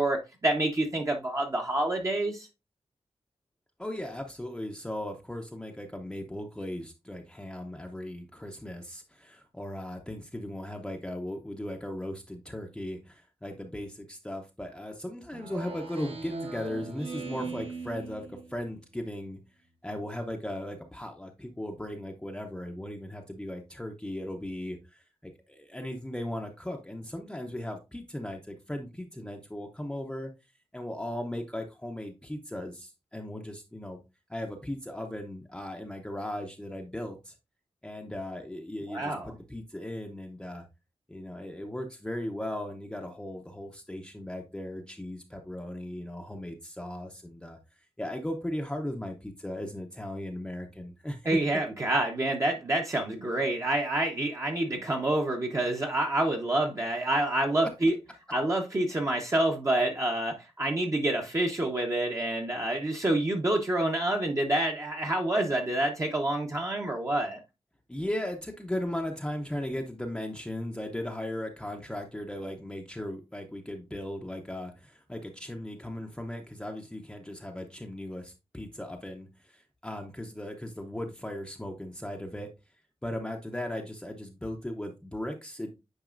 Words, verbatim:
or that make you think of uh, the holidays? Oh yeah, absolutely. So of course we'll make like a maple glazed like ham every Christmas, or uh, Thanksgiving we'll have like a we'll, we'll do like a roasted turkey, like the basic stuff. But uh, sometimes we'll have like little get-togethers, and this is more for like friends, like a friendsgiving, and we'll have like a like a potluck. People will bring like whatever. It won't even have to be like turkey. It'll be like anything they want to cook. And sometimes we have pizza nights, like friend pizza nights, where we'll come over and we'll all make like homemade pizzas, and we'll just, you know, I have a pizza oven uh, in my garage that I built, and uh, you, you just put Wow. the pizza in, and uh, you know, it, it works very well. And you got a whole the whole station back there, cheese, pepperoni, you know, homemade sauce, and uh, yeah, I go pretty hard with my pizza as an Italian American. Hey, yeah, God, man, that that sounds great. I I I need to come over because I, I would love that. I I love pe I love pizza myself, but uh, I need to get official with it. And uh, so you built your own oven? Did that? How was that? Did that take a long time or what? Yeah, it took a good amount of time trying to get the dimensions. I did hire a contractor to like make sure like we could build like a like a chimney coming from it, because obviously you can't just have a chimneyless pizza oven, um because the because the wood fire smoke inside of it. But um after that I just I just built it with bricks. It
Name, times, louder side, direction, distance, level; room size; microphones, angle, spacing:
voice 1, 0.0-2.5 38.9-39.4 51.2-57.9 58.3-67.4, right 1 dB, 30° right, 0.8 m, -27 dB
voice 2, 3.8-19.4 19.8-30.3 30.7-34.0 34.3-37.3 37.8-40.7 41.1-51.3 57.6-57.7 67.9-82.5 83.0-85.7, left 1 dB, 10° left, 0.6 m, -37 dB
Speech synthesizer, 15.3-18.8, right 3 dB, 60° right, 1.4 m, -39 dB
9.0 x 4.7 x 2.4 m
wide cardioid pair, 145°, 11 cm